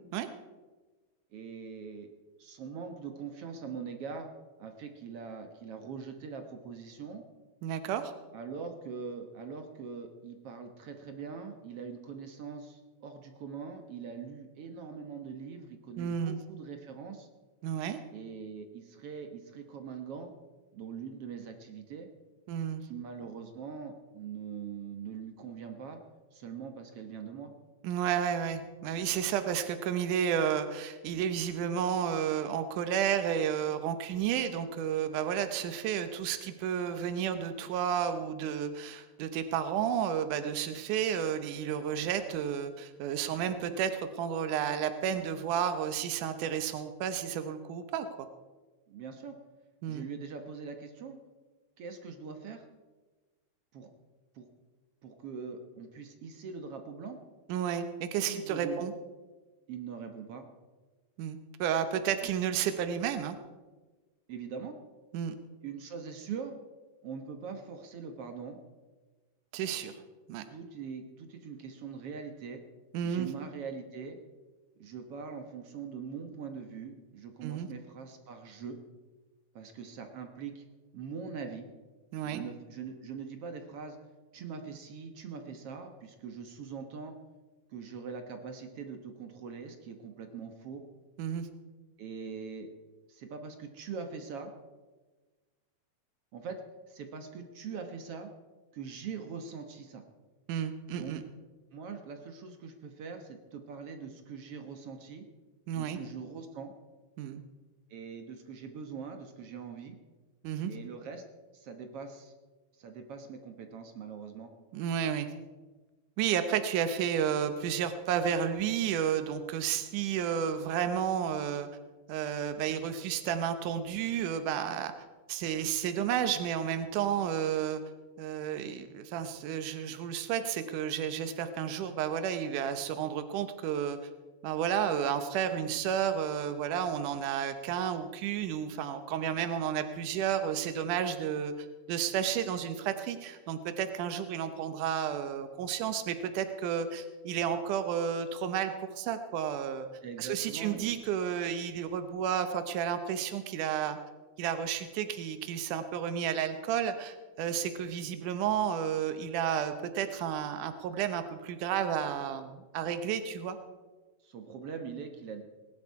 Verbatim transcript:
Ouais? Et son manque de confiance à mon égard a fait qu'il a qu'il a rejeté la proposition D'accord. alors que alors qu'il parle très, très bien, il a une connaissance hors du commun, il a lu énormément de livres, il connaît Mmh. beaucoup de références Ouais. et il serait il serait comme un gant dans l'une de mes activités Mmh. qui malheureusement ne ne lui convient pas seulement parce qu'elle vient de moi. Ouais, ouais, ouais. Bah, oui, c'est ça, parce que comme il est, heu, il est visiblement, heu, en colère et heu, rancunier, donc heu, bah, voilà, de ce fait, heu, tout ce qui peut venir de toi ou de de tes parents, heu, bah, de ce fait, heu, il le rejette, heu heu, sans même peut-être prendre la la peine de voir, heu, si c'est intéressant ou pas, si ça vaut le coup ou pas, quoi. Bien sûr, je Mmh. lui ai déjà posé la question: «Qu'est-ce que je dois faire pour pour pour qu'on puisse hisser le drapeau blanc?» Ouais, et qu'est-ce qu'il te Il ne répond? il ne répond pas. Mmh. Bah, peut-être qu'il ne le sait pas lui-même, hein? Évidemment, Mmh. une chose est sûre, on ne peut pas forcer le pardon. C'est sûr, ouais. Tout est tout est une question de réalité. J'ai Mmh mh. ma réalité, je parle en fonction de mon point de vue, je commence Mmh. mes phrases par «je» parce que ça implique mon avis. Je Ouais. ne f je ne je ne dis pas des phrases: «Tu m'as fait ci, tu m'as fait ça», puisque je sous-entends que j'aurai la capacité de te contrôler, ce qui est complètement faux Mmh mh. et c'est pas parce que tu as fait ça en fait, c'est parce que tu as fait ça que j'ai ressenti ça. Mmh. Mmh Donc mh. moi, la seule chose que je peux faire, c'est de te parler de ce que j'ai ressenti, de ce que Oui. je ressens Mmh. et de ce que j'ai besoin, de ce que j'ai envie Mmh mh. et le reste, ça dépasse ça dépasse mes compétences malheureusement. Ouais, oui. Oui, après tu as fait, heu, plusieurs pas vers lui, heu, donc heu, si, heu, vraiment, heu heu, bah, il refuse ta main tendue, heu, bah, c'est c'est dommage, mais en même temps, heu heu et enfin, ce je je vous le souhaite, c'est que j'e j'espère qu'un jour, bah, voilà, il va se rendre compte que, ben, voilà, heu, un frère, une sœur, heu, voilà, on n'en a qu'un ou qu'une ou enfin, quand bien même on en a plusieurs, heu, c'est dommage de de se fâcher dans une fratrie. Donc peut-être qu'un jour il en prendra, heu, conscience, mais peut-être qu'il est encore, heu, trop mal pour ça, quoi, heu, parce que si tu me Exactement. dis qu'il reboit, enfin tu as l'impression qu'il a qu'il a rechuté, qu'il qu'il s'est un peu remis à l'alcool, heu, c'est que visiblement, heu, il a peut-être un un problème un peu plus grave à à régler, tu vois? Son problème, il est qu'il a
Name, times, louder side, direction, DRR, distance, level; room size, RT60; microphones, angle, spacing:
voice 1, 1.3-2.1 2.4-4.3 4.6-7.2 8.3-17.3 18.1-20.3 20.7-22.1 22.8-26.0 26.3-27.5 48.9-49.4 49.9-51.2 51.8-52.7 53.7-53.9 54.3-54.5 55.0-57.2 58.3-58.8 59.7-60.5 62.2-62.3 64.3-64.8 65.6-66.6 67.0-68.6 70.5-72.6 73.0-74.2 74.8-78.8 79.5-80.6 80.9-81.7 82.2-84.0 84.3-87.1 87.7-90.8 92.0-92.7 93.1-94.5 96.3-96.6 96.9-98.3 98.7-100.0 101.0-101.2 101.7-105.3 105.8-106.7 107.9-110.0 110.7-111.2 111.5-112.3 112.8-114.5 150.0-150.9 164.2-165.4, right 6 dB, 60° right, 6 dB, 1.9 m, -42 dB
voice 2, 7.6-8.1 16.0-16.4 17.6-18.0 22.5-22.8 27.8-48.3 49.8-50.1 57.5-58.9 61.2-63.4 65.1-65.4 69.5-69.9 70.3-70.4 72.9-73.3 77.4-77.7 82.1-82.4 91.2-91.5 100.5-101.2 105.7-106.0 107.2-107.4 110.4-110.7 114.7-115.3 116.2-121.7 122.1-124.9 125.3-127.8 128.2-134.0 134.4-149.9 150.2-154.0 154.4-163.6, right 8 dB, 85° right, 9 dB, 2.4 m, -32 dB
20.0 x 11.0 x 4.7 m, 1.3 s
omnidirectional pair, 3.6 m